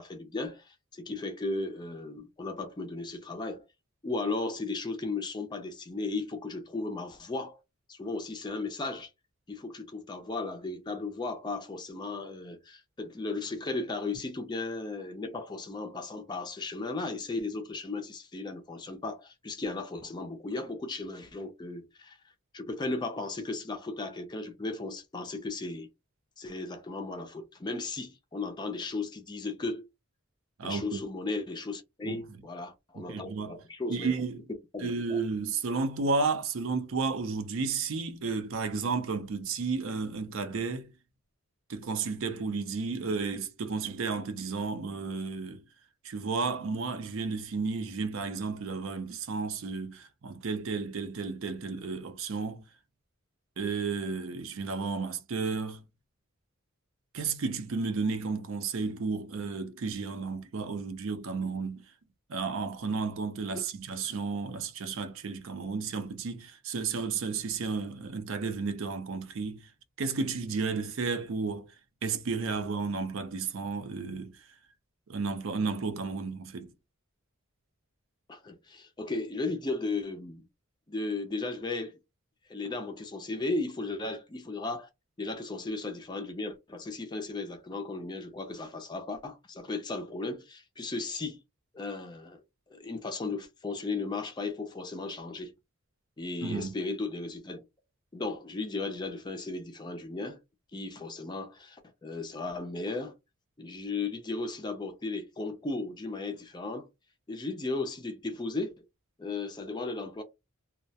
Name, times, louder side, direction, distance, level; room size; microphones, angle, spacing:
voice 1, 0.0-3.6 4.0-7.6 7.9-9.1 9.5-22.2 22.5-25.9 26.4-29.8 30.6-34.1 34.7-35.2 78.3-80.5 80.9-82.0 82.5-84.9 85.2-91.4 91.7-92.4 92.7-95.5 96.2-97.6 98.1-100.4 100.7-103.2 103.6-106.9 107.3-108.8 109.2-110.2, left 3 dB, 20° left, 0.4 m, -35 dB
voice 2, 30.6-31.0 32.0-32.2 33.0-33.6 33.9-34.4 34.8-40.9 41.7-45.6 46.0-52.6 53.6-55.8 57.1-61.8 62.3-69.6 70.0-71.7 72.0-74.3 75.1-76.7 96.4-96.7, right 4 dB, 65° right, 0.5 m, -32 dB
2.2 x 2.1 x 2.7 m
head